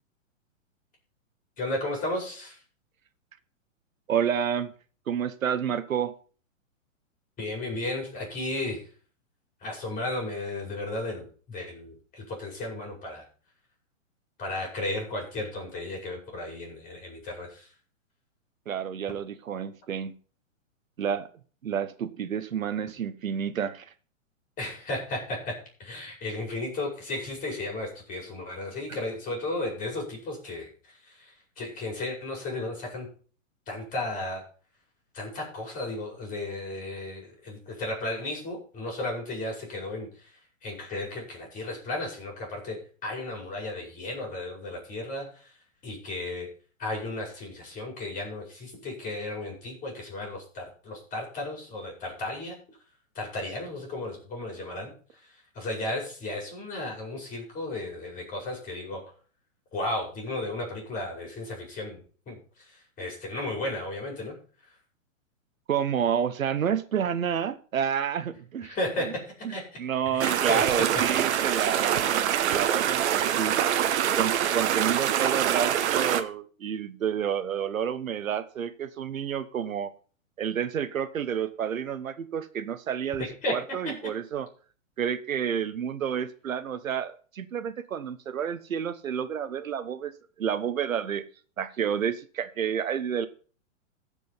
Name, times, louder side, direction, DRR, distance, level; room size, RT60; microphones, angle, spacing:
voice 1, 1.6-2.6 7.4-8.9 9.6-13.2 14.4-17.7 24.6-33.1 33.7-34.4 35.1-42.8 43.0-45.5 45.8-46.5 46.8-52.6 53.1-59.0 59.7-64.4 64.6-64.8 68.6-69.2 69.5-69.6 70.1-70.6 83.4-83.6, left 2 dB, 20° left, 1 dB, 5.4 m, -34 dB
voice 2, 4.1-4.7 5.1-6.1 18.7-20.1 21.0-21.3 21.6-23.9 65.7-68.8 69.4-69.5 69.8-73.6 74.2-79.9 80.4-84.5 85.0-90.1 90.4-91.2 91.6-93.3, right 8 dB, 90° right, 12 dB, 1.1 m, -29 dB
sound 1, 70.2-76.2, right 10 dB, 55° right, 1.2 m, -25 dB
15.0 x 5.2 x 5.6 m, 0.41 s
hypercardioid pair, 135°, 39 cm